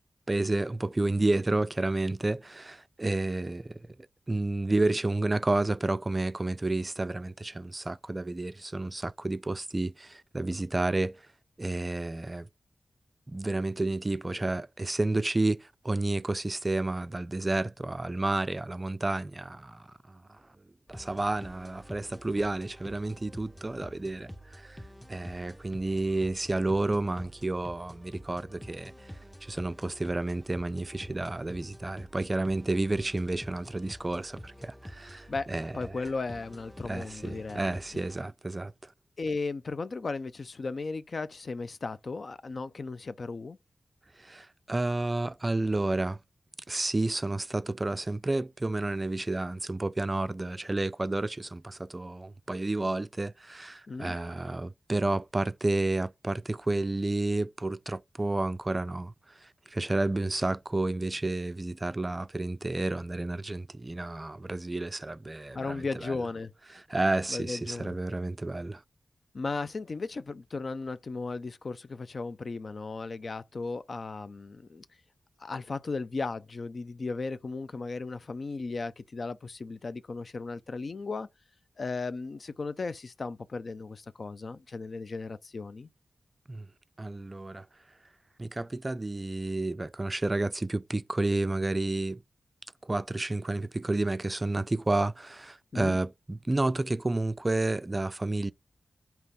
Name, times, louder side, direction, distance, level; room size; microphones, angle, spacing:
voice 1, 0.3-3.8 4.3-11.2 11.6-12.5 13.3-20.2 20.9-24.8 25.1-28.9 29.4-36.0 36.8-38.7 44.2-46.2 46.7-59.1 59.4-66.1 66.7-68.8 86.5-86.7 87.0-87.7 88.4-92.2 92.8-98.5, right 2 dB, 30° right, 0.3 m, -30 dB
sound 1, 20.9-38.2, equal, ahead, 0.6 m, -47 dB
voice 2, 35.3-37.7 39.2-43.6 53.9-54.2 65.5-66.5 67.3-68.0 69.3-74.8 75.4-81.3 81.8-85.9 95.7-96.0, left 3 dB, 60° left, 0.4 m, -36 dB
4.0 x 2.9 x 3.5 m
cardioid pair, 60°, 0 cm